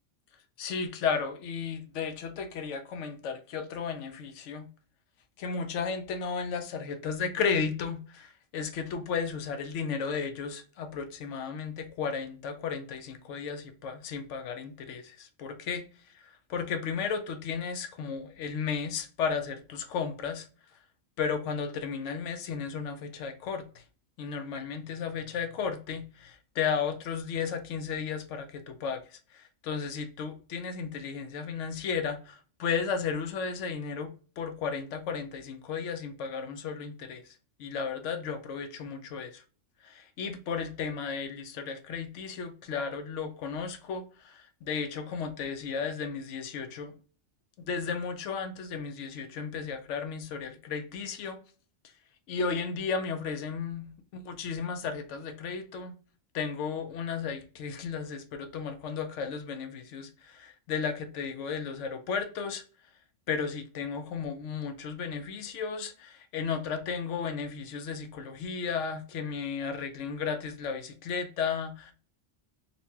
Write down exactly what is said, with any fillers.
Sí, claro, y de hecho te quería comentar que otro beneficio que mucha gente no ve en las tarjetas de crédito es que tú puedes usar el dinero de ellos aproximadamente cuarenta, a cuarenta y cinco días y pa- sin pagar intereses. ¿Por qué? Porque primero tú tienes como el mes para hacer tus compras, pero cuando termina el mes tienes una fecha de corte. Y normalmente esa fecha de corte te da otros diez a quince días para que tú pagues. Entonces, si tú tienes inteligencia financiera, puedes hacer uso de ese dinero por cuarenta a cuarenta y cinco días sin pagar un solo interés. Y la verdad, yo aprovecho mucho eso. Y por el tema del historial crediticio, claro, lo conozco. De hecho, como te decía, desde mis dieciocho, desde mucho antes de mis dieciocho empecé a crear mi historial crediticio y hoy en día me ofrecen muchísimas tarjetas de crédito. Tengo unas ahí que las espero tomar cuando acabe los beneficios de la que te digo de los aeropuertos, pero sí tengo como muchos beneficios. En otra tengo beneficios de psicología, que me arreglen gratis la bicicleta.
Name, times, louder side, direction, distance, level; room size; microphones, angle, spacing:
voice 1, 0.6-4.7 5.4-20.5 21.2-23.8 24.2-34.1 34.4-39.4 39.8-46.9 47.6-51.4 52.3-56.0 56.3-62.6 63.3-71.9, left 6 dB, 75° left, 0.9 m, -34 dB
4.2 x 2.2 x 2.7 m
omnidirectional pair, 1.3 m